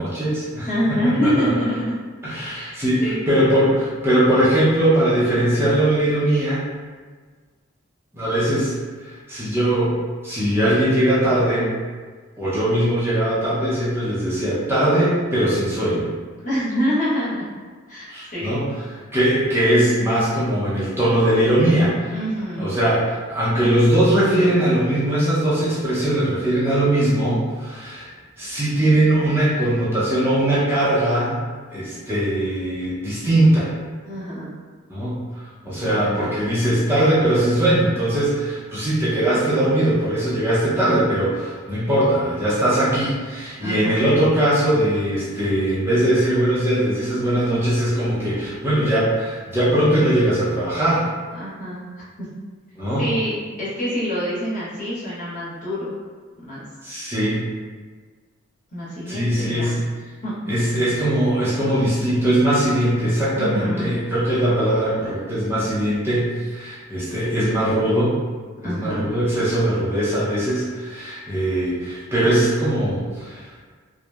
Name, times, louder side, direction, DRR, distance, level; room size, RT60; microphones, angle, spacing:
voice 1, 0.0-0.7 1.0-1.6 2.2-6.6 8.1-8.7 9.0-9.9 10.2-11.7 12.4-16.1 18.1-18.6 19.1-22.1 22.6-28.1 28.4-31.4 31.7-33.7 34.9-35.2 35.6-51.1 52.8-53.0 56.8-57.4 59.1-59.8 60.5-68.1 68.6-73.4, right 1 dB, 10° right, -10 dB, 0.5 m, -20 dB
voice 2, 0.7-1.9 2.5-3.5 16.4-17.4 17.9-18.6 22.1-22.7 34.0-34.6 35.7-36.2 43.6-44.1 51.3-51.8 52.2-52.3 53.0-55.9 56.4-56.7 58.7-59.8 60.2-60.7 63.3-64.0 68.6-69.1, equal, 40° left, -9 dB, 0.9 m, -26 dB
2.7 x 2.0 x 2.2 m, 1.5 s
head